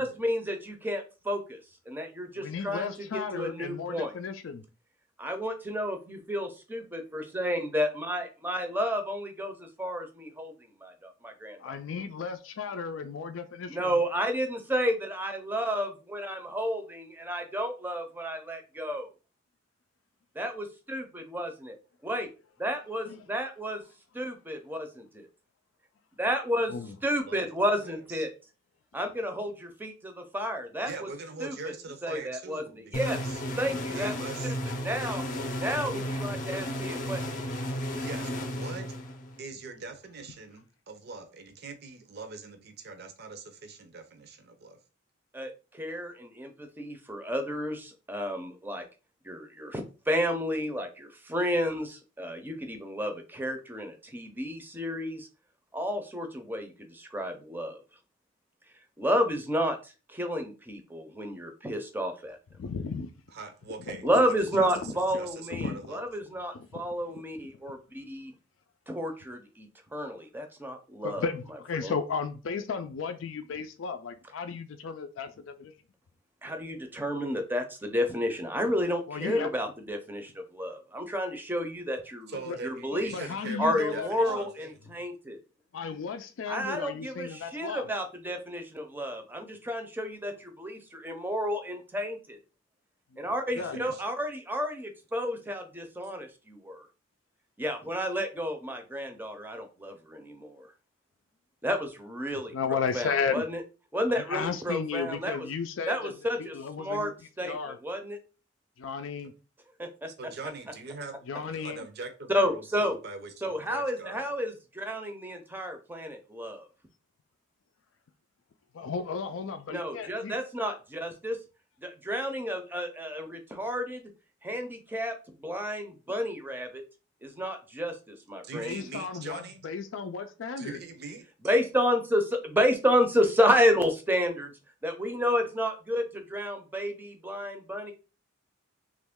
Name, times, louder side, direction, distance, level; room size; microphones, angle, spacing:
voice 1, 0.0-1.6 1.9-4.1 5.2-10.5 10.8-11.7 13.7-19.1 20.4-21.8 22.0-22.3 22.6-23.8 24.1-25.3 26.2-26.7 27.0-28.3 28.9-31.1 31.4-31.5 32.0-33.2 33.6-34.1 34.8-35.2 35.6-37.2 45.3-48.8 49.2-55.3 55.7-57.8 59.0-62.4 64.0-68.3 68.9-71.2 71.8-71.9 76.4-82.3 82.6-83.1 83.6-85.4 86.5-92.4 93.2-96.9 97.6-100.7 101.6-103.6 103.9-105.5 105.9-107.1 107.4-108.2 109.8-110.1 112.3-113.0 113.4-116.7 119.7-121.4 121.8-124.1 124.4-126.8 127.2-128.8 131.4-134.5 134.8-137.9, equal, 10° right, 0.5 m, -31 dB
voice 2, 2.4-4.6 11.6-14.0 23.0-23.2 26.7-27.0 62.6-63.1 63.9-64.2 64.6-64.7 65.5-65.8 66.5-66.8 71.0-75.7 79.1-79.5 82.5-82.6 82.9-84.5 85.7-87.9 93.1-93.3 93.6-93.9 102.3-103.4 104.1-106.1 106.4-107.1 107.4-107.8 108.8-109.3 111.3-111.9 118.7-120.4 128.6-130.8, left 5 dB, 85° left, 0.4 m, -34 dB
voice 3, 27.7-28.3 30.9-34.6 35.6-35.7 38.0-38.9 39.4-44.8 63.3-66.0 82.3-84.8 93.6-94.0 110.1-114.3 128.4-129.7 130.6-131.2, right 3 dB, 55° right, 0.6 m, -42 dB
sound 1, 32.9-39.4, equal, 40° left, 0.6 m, -33 dB
3.0 x 2.5 x 3.5 m
head